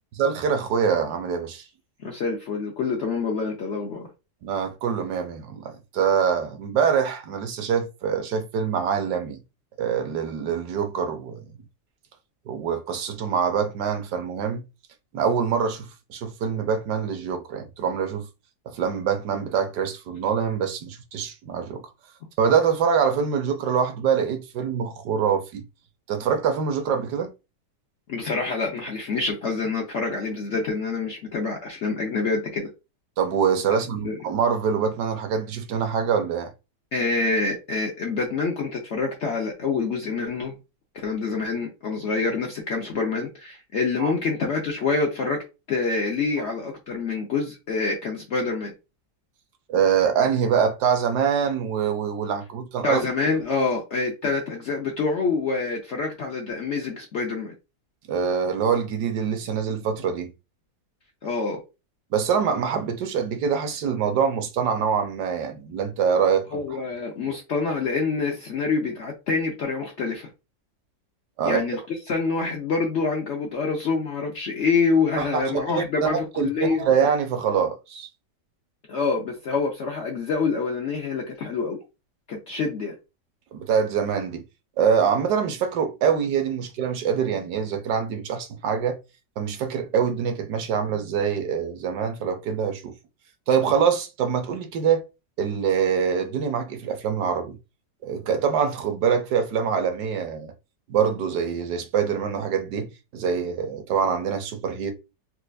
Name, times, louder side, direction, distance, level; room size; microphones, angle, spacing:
voice 1, 0.1-1.6 4.4-9.4 9.8-11.4 12.5-14.6 15.1-18.3 18.7-21.9 22.4-25.6 26.1-27.3 33.2-36.5 44.0-44.1 49.7-53.0 53.2-53.4 58.1-60.3 62.1-66.6 67.2-67.4 71.4-71.6 75.2-78.1 83.5-84.4 84.8-89.0 89.4-92.9 93.5-95.0 95.4-97.6 98.0-100.5 100.9-104.9, right 7 dB, 75° right, 1.2 m, -24 dB
voice 2, 2.0-4.1 28.1-32.7 34.0-34.2 36.9-40.5 40.9-45.4 45.7-48.7 52.8-57.5 61.2-61.6 66.5-70.3 71.4-71.8 72.1-76.9 78.9-81.8 82.3-83.0, left 4 dB, 65° left, 0.7 m, -26 dB
4.4 x 2.5 x 2.2 m
omnidirectional pair, 1.8 m